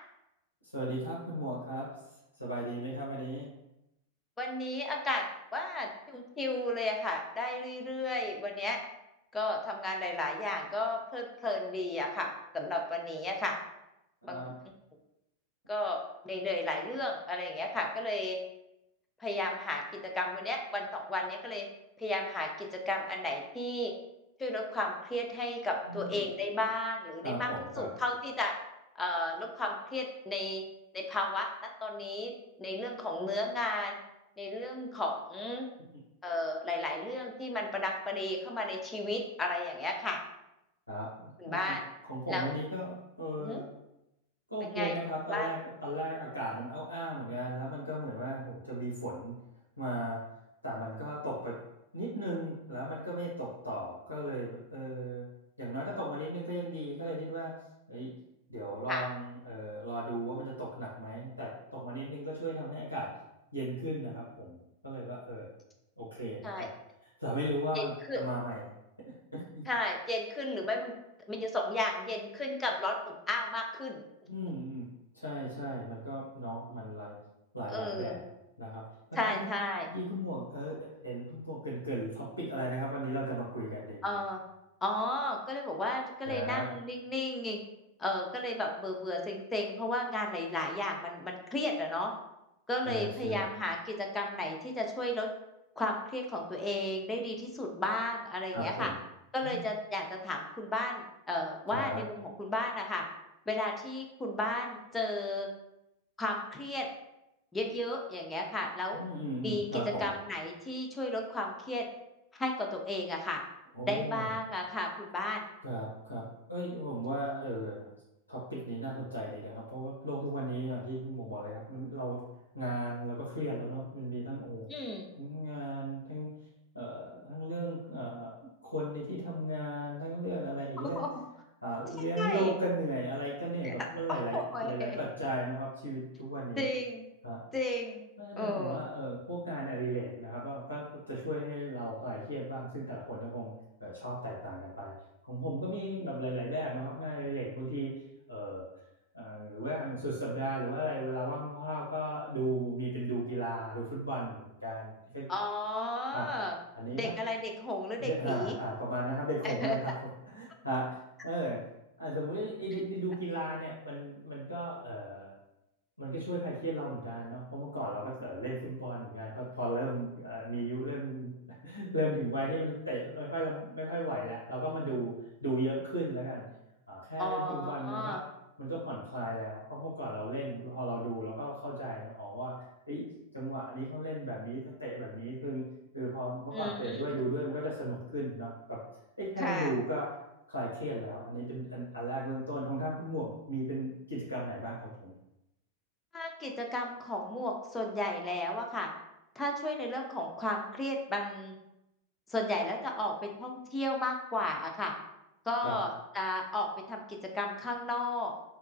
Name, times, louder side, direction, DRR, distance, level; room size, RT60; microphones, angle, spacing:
voice 1, 0.7-1.9 2.4-3.5 14.2-14.5 25.9-26.2 27.2-27.9 40.9-41.8 42.1-43.7 44.5-49.3 49.8-50.2 50.6-51.5 51.9-55.2 55.6-57.5 57.9-58.1 58.5-63.1 63.5-64.6 64.8-65.5 66.0-66.7 67.2-68.6 69.1-69.6 74.3-74.8 75.1-77.2 77.5-78.2 78.6-78.8 79.1-79.4 79.9-84.0 86.3-86.7 92.8-93.4 98.5-98.9 99.4-99.6 101.7-102.0 108.9-110.1 113.7-114.3 115.6-117.9 118.3-122.2 122.5-124.7 125.2-126.3 126.7-131.0 131.6-136.7 137.2-137.4 138.2-143.5 143.8-144.9 145.2-147.9 148.3-148.7 149.1-155.3 156.1-156.3 156.8-157.1 158.0-159.9 160.3-161.6 162.0-165.4 166.0-171.3 171.6-175.1 175.4-176.5 176.9-178.2 178.6-182.5 182.9-183.0 183.3-185.6 185.9-188.8 189.2-190.2 190.5-195.1 205.6-205.8, right 1 dB, 85° left, -4 dB, 0.5 m, -36 dB
voice 2, 4.4-5.2 5.5-8.8 9.3-13.6 14.3-14.4 15.7-18.4 19.2-21.7 22.0-23.9 24.4-27.5 27.8-28.5 29.0-30.6 30.9-32.3 32.6-34.0 34.4-35.7 36.2-40.2 41.4-41.8 42.3-42.5 43.4-43.6 44.6-45.0 45.3-45.5 58.9-59.0 66.4-66.7 67.7-68.2 69.7-70.9 71.3-74.0 77.7-78.2 79.1-79.9 84.0-84.4 84.8-87.6 88.0-92.1 92.7-95.3 95.8-98.9 99.3-103.0 103.5-105.5 106.2-106.9 107.5-109.0 109.4-111.9 112.3-113.4 113.9-115.4 124.7-125.1 131.0-131.1 132.2-132.5 133.6-133.7 134.1-135.0 136.6-137.0 137.5-138.0 138.4-138.8 155.3-156.6 156.9-158.5 159.4-159.8 177.2-178.2 186.5-187.0 189.4-189.7 196.1-198.9 199.4-201.5 202.3-204.9 205.5-208.3, left 1 dB, 15° left, 1 dB, 0.5 m, -34 dB
2.8 x 2.2 x 2.4 m, 0.87 s
figure-of-eight pair, 90°, 0 cm